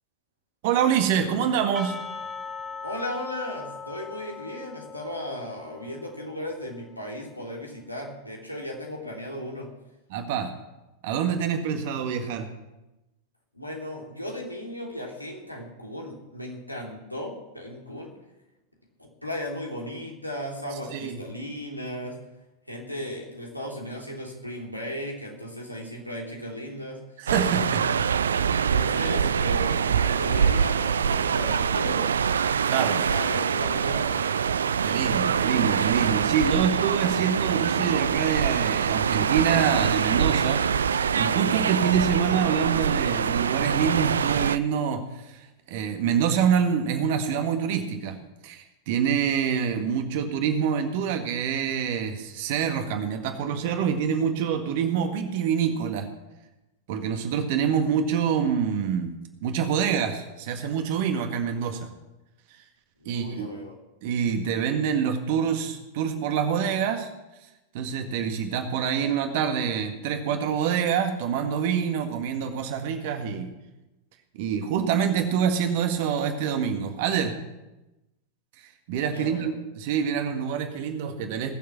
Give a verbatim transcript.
Hola Ulises, ¿cómo andamos? Hola, hola, estoy muy bien. Estaba viendo qué lugares de mi país poder visitar. De hecho, ya tengo planeado uno. Apa, ¿a dónde tenés pensado viajar? Bueno, yo de niño viajé en Cancún. Me encantó Cancún. Playas muy bonitas, aguas Sí. cristalinas, gente en Estados Unidos haciendo spring break. Entonces ahí siempre hay chicas lindas. Entonces, eh, Claro, qué lindo, qué lindo, qué lindo. Sí, yo estuve haciendo, yo soy de acá de eh, Argentina, de Mendoza, y justo este fin de semana, hablando de, de lugares lindos, estuve viendo, eh, Mendoza es una, es una ciudad muy turística. Tiene mucho turismo aventura, que es cerros, caminatas por los cerros, y tiene mucho turismo vitivinícola, porque nosotros tenemos mucho, mm, muchas bodegas, se hace mucho vino acá en Mendoza. uy, ya Y, veo. y te venden los tours, tours por las bodegas. Entonces te visitas por ahí en una tarde tres, cuatro bodegas, tomando vino, comiendo cosas ricas y, y justamente estuve haciendo eso este domingo. Ader, vieras qué Ya veo. lindo, sí, vieras los lugares qué lindos que tenés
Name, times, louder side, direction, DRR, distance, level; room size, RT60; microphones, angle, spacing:
voice 1, 0.6-2.0 10.1-10.5 11.0-12.5 20.9-21.2 27.2-27.9 32.7-33.0 34.8-45.4 45.7-48.2 48.4-56.1 56.9-61.9 63.1-63.5 64.0-67.1 67.7-73.5 74.3-77.4 78.9-81.6, right 7 dB, 50° right, 6 dB, 1.8 m, -26 dB
Percussion / Church bell, 1.8-7.0, left 5 dB, 10° left, 1.6 m, -40 dB
voice 2, 2.8-9.7 13.5-18.1 19.0-22.2 22.7-27.0 28.7-32.1 32.7-34.3 63.0-63.7 79.1-79.5, left 1 dB, 90° left, -1 dB, 3.0 m, -36 dB
sound 1, 27.3-44.6, right 7 dB, 70° right, 0.4 m, -24 dB
20.0 x 7.5 x 5.9 m, 1.0 s
figure-of-eight pair, 90°, 0 cm